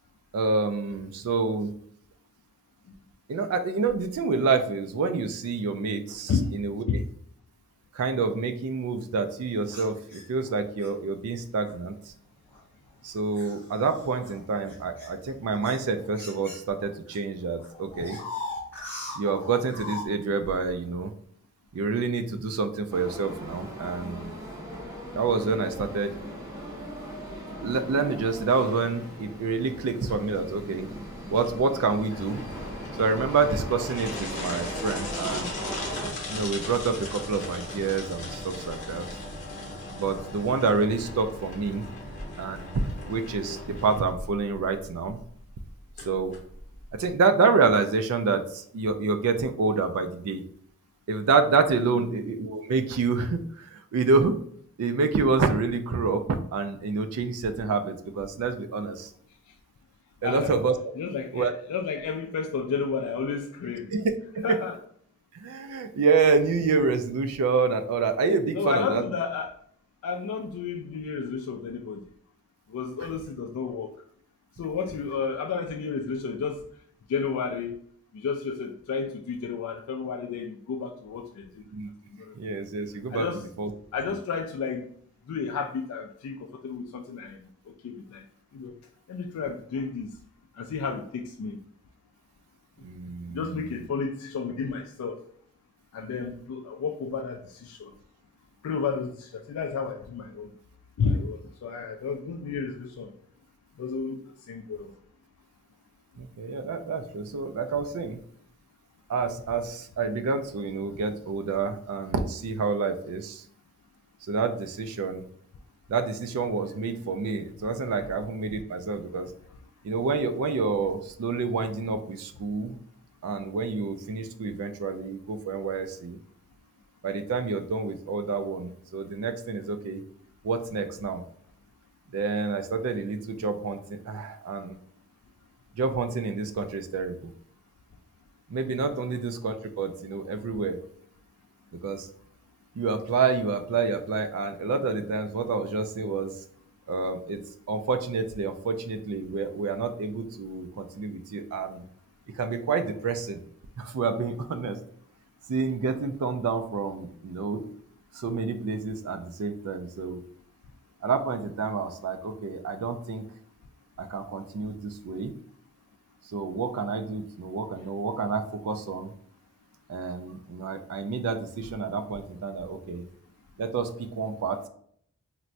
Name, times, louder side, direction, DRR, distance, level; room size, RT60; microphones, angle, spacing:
voice 1, 0.3-1.7 3.3-7.0 7.9-12.1 13.0-18.2 19.2-21.1 21.7-24.3 25.2-26.1 27.6-30.9 31.3-32.4 32.9-35.5 36.3-39.1 39.9-41.9 42.4-45.2 46.0-46.3 46.9-50.4 51.1-54.4 54.8-59.1 60.2-60.8 61.3-61.5 63.9-64.6 65.3-69.0 81.7-81.9 82.4-83.7 92.8-93.9 106.2-108.2 109.1-113.4 114.3-115.2 115.9-119.3 119.8-122.8 123.2-126.2 127.0-130.0 130.4-131.3 132.1-134.8 135.8-137.3 138.5-140.8 141.7-142.1 142.8-146.3 146.9-151.8 152.4-153.4 153.8-154.8 155.5-157.6 158.1-160.2 161.0-163.3 164.0-165.3 166.3-169.1 169.9-173.1 173.6-174.7, right 4 dB, 80° right, 9 dB, 0.4 m, -28 dB
sound 1, 9.7-10.9 11.7-11.9 12.5-17.2 17.4-20.1, left 3 dB, 10° left, 0.9 m, -40 dB
sound 2, 22.9-36.1, equal, 15° right, 0.6 m, -39 dB
Paper shredder, 30.1-47.1, left 1 dB, 35° left, 0.7 m, -38 dB
voice 2, 60.2-60.6 61.0-63.9 64.4-64.7 68.5-69.5 70.0-72.1 72.7-73.9 74.6-76.7 77.1-77.8 78.1-81.5 82.2-82.5 83.1-83.4 83.9-84.9 85.3-88.2 88.5-88.7 89.1-90.2 90.5-91.6 93.3-95.2 95.9-97.9 98.6-100.5 101.0-103.1 103.8-104.2 104.5-104.9, left 5 dB, 80° left, 3 dB, 0.3 m, -31 dB
4.1 x 2.2 x 2.5 m, 0.62 s
head